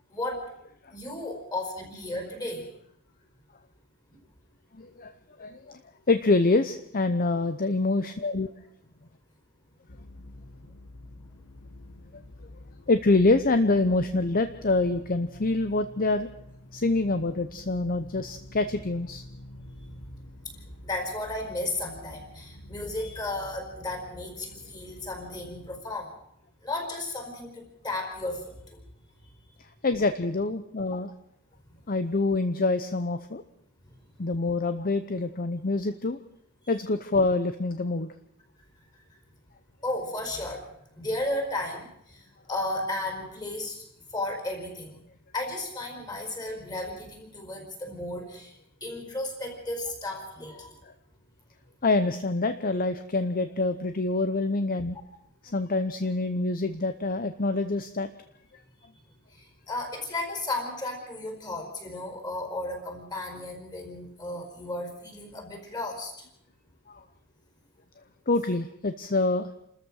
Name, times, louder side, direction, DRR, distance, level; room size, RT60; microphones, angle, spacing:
voice 1, 0.1-0.5 0.9-2.7 20.8-26.1 26.6-28.8 33.8-33.9 39.8-40.6 41.0-43.8 44.1-45.0 45.3-48.5 48.8-50.7 59.3-66.1, left 2 dB, 20° left, 3 dB, 4.8 m, -34 dB
voice 2, 4.7-5.1 5.4-5.8 6.1-8.5 12.1-12.2 12.9-16.3 16.7-19.2 29.8-31.1 31.9-33.4 34.2-36.2 36.7-38.1 50.8-50.9 51.8-55.0 55.4-58.1 66.9-67.0 68.3-69.5, left 2 dB, 40° left, 10 dB, 0.8 m, -26 dB
sound 1, 9.9-25.8, left 1 dB, 65° left, 1.8 m, -48 dB
29.0 x 14.0 x 6.4 m, 0.74 s
head